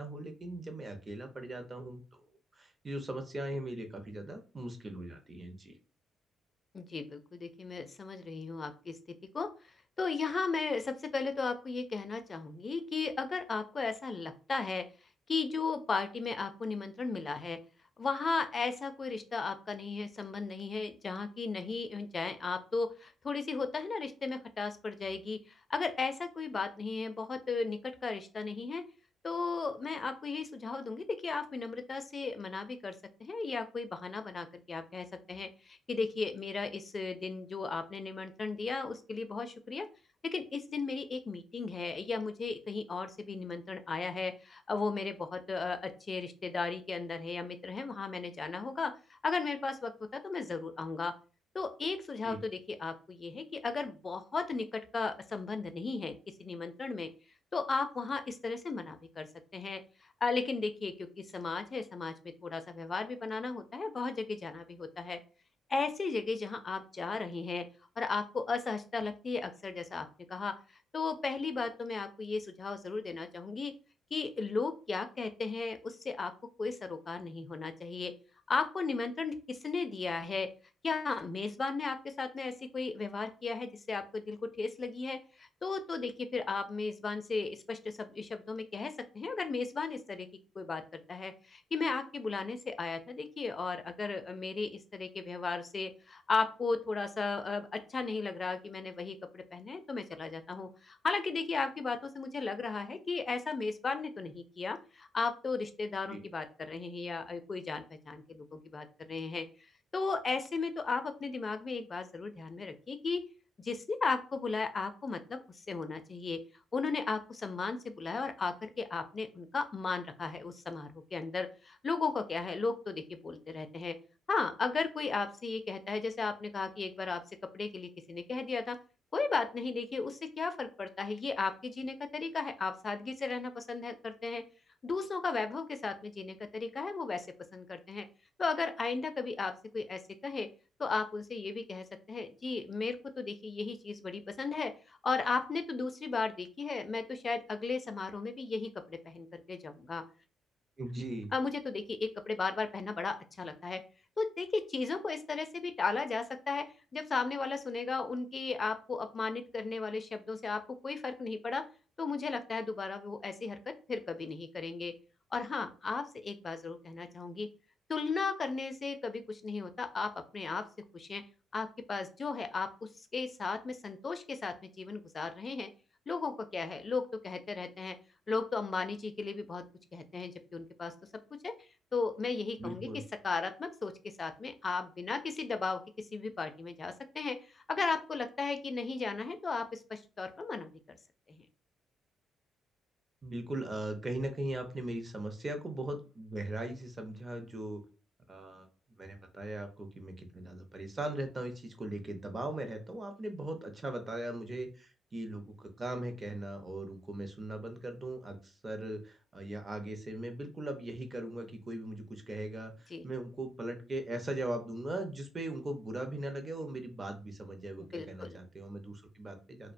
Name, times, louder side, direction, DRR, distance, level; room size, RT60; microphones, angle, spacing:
voice 1, 0.0-2.0 2.6-5.8 52.2-52.4 106.1-106.2 150.8-151.3 182.6-183.0 193.2-197.8 198.3-198.7 199.0-219.7, right 1 dB, 30° right, 6 dB, 0.5 m, -39 dB
voice 2, 6.7-9.0 9.3-9.5 10.0-14.8 15.3-17.6 18.0-25.4 25.7-28.8 29.2-33.0 33.2-39.9 40.2-51.1 51.5-56.1 56.4-57.1 57.5-59.3 59.5-59.8 60.2-65.2 65.7-67.6 68.0-70.6 70.9-73.7 74.1-76.3 76.6-78.1 78.5-80.5 80.8-90.3 90.6-109.5 109.9-113.2 113.6-115.4 115.7-116.4 116.7-123.9 124.3-127.2 127.5-128.8 129.1-134.4 134.8-137.3 137.5-138.1 138.4-140.5 140.8-150.0 151.3-153.8 154.2-156.7 156.9-161.6 162.0-164.9 165.3-167.5 167.9-170.6 170.9-171.2 171.5-172.7 173.1-175.7 176.1-177.9 178.3-179.6 179.9-180.9 181.4-181.5 181.9-182.9 183.2-183.9 184.2-185.8 186.1-191.0 191.3-191.4 212.9-213.1 217.8-218.4, left 4 dB, 35° left, 8 dB, 0.4 m, -35 dB
2.3 x 2.1 x 2.5 m, 0.35 s
cardioid pair, 90°, 0 cm